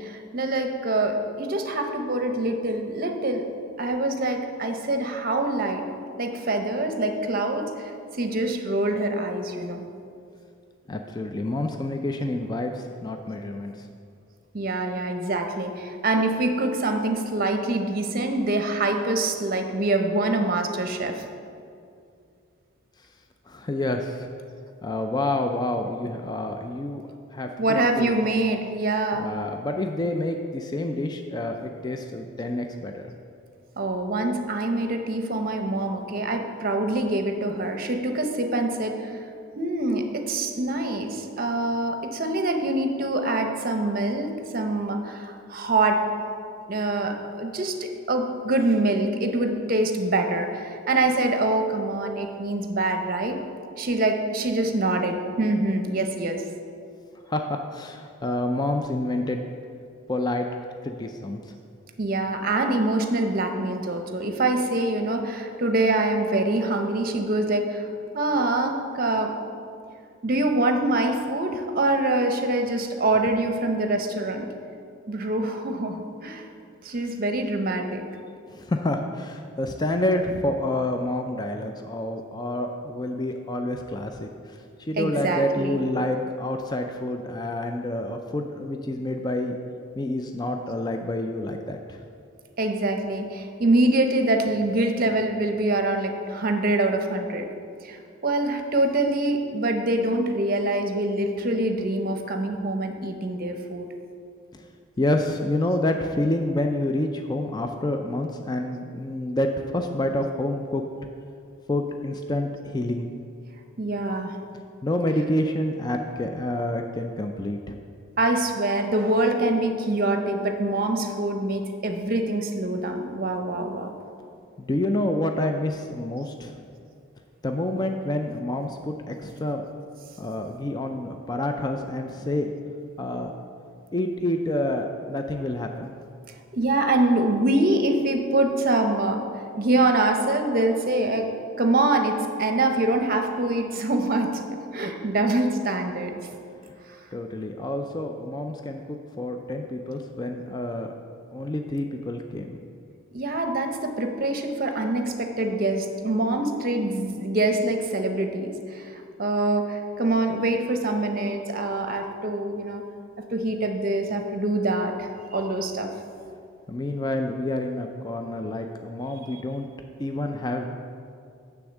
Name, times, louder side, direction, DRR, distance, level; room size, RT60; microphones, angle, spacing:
voice 1, 0.0-3.5 3.8-5.8 6.2-9.9 14.5-21.2 27.6-29.3 33.8-39.2 39.6-46.0 46.7-53.4 53.8-56.4 62.0-67.9 68.1-69.3 70.2-74.5 75.1-76.5 76.8-78.0 85.0-85.8 92.6-97.5 97.8-103.9 113.8-114.4 118.2-123.9 136.5-139.3 139.6-141.3 141.6-146.2 146.9-147.0 153.1-162.8 163.3-165.9, right 2 dB, 45° right, 5 dB, 0.7 m, -25 dB
voice 2, 10.9-13.9 23.5-24.3 24.8-27.0 27.3-28.1 29.2-33.0 57.3-59.4 60.1-60.5 60.8-61.5 78.5-89.6 90.0-92.0 104.5-104.7 105.0-110.8 111.7-113.1 114.8-117.8 124.6-126.6 127.4-129.6 130.2-132.5 133.0-133.3 133.9-135.9 146.6-146.8 147.1-150.9 151.3-152.6 166.7-169.7 170.0-170.7, left 1 dB, 20° left, 5 dB, 0.3 m, -28 dB
9.6 x 3.5 x 7.1 m, 2.4 s
head